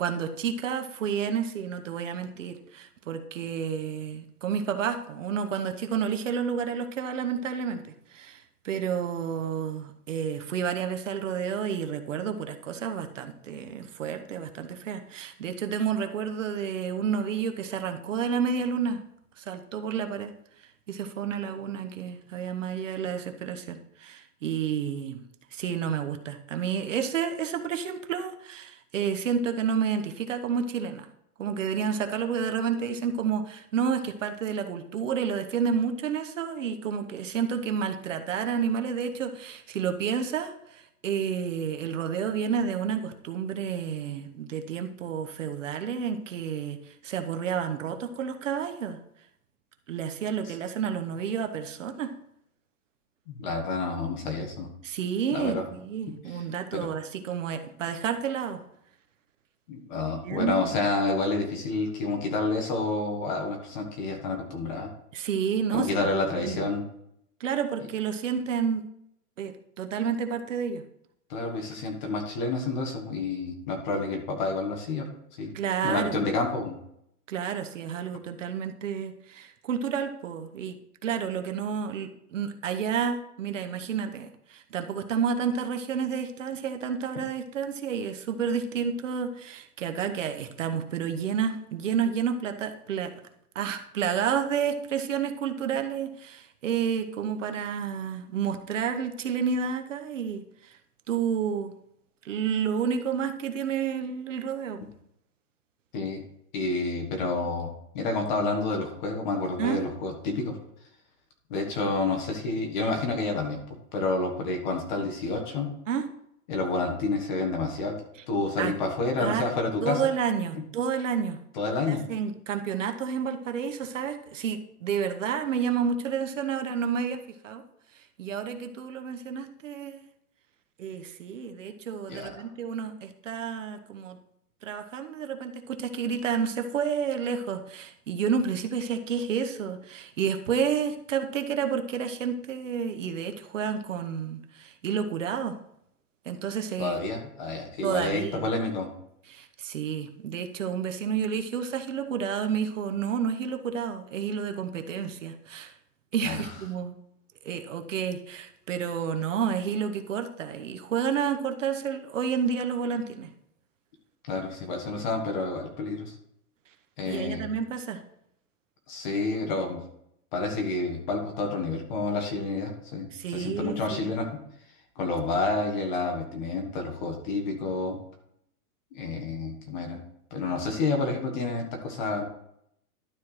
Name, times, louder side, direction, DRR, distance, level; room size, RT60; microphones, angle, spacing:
voice 1, 0.0-7.8 8.1-19.0 19.4-20.3 20.9-25.2 25.5-31.1 31.4-49.0 49.9-52.1 54.8-58.6 60.2-60.7 65.1-66.7 67.4-68.8 69.4-70.8 75.5-76.2 77.3-93.1 93.5-100.7 101.1-101.7 102.2-104.8 109.6-109.8 115.9-116.1 118.6-118.8 119.2-119.4 119.8-121.4 121.9-127.6 128.2-130.0 130.8-134.2 134.6-145.6 146.3-147.0 147.8-148.5 149.3-155.7 156.1-157.0 157.4-163.3 167.0-168.0 173.1-174.1, right 7 dB, 55° right, 7 dB, 1.0 m, -30 dB
voice 2, 53.3-54.7 55.3-55.6 56.7-56.9 59.7-64.9 65.7-66.8 71.3-75.1 75.4-75.5 75.8-76.8 105.9-106.2 106.5-110.6 111.5-113.6 113.9-115.7 116.5-117.9 118.3-120.0 121.5-122.0 132.1-132.5 146.8-148.9 156.2-156.4 164.3-166.1 167.0-167.5 168.9-169.8 170.3-174.4 175.0-178.0 178.9-180.0 180.3-182.2, left 3 dB, 30° left, 3 dB, 1.4 m, -29 dB
12.0 x 4.6 x 4.8 m, 0.75 s
hypercardioid pair, 175°, 46 cm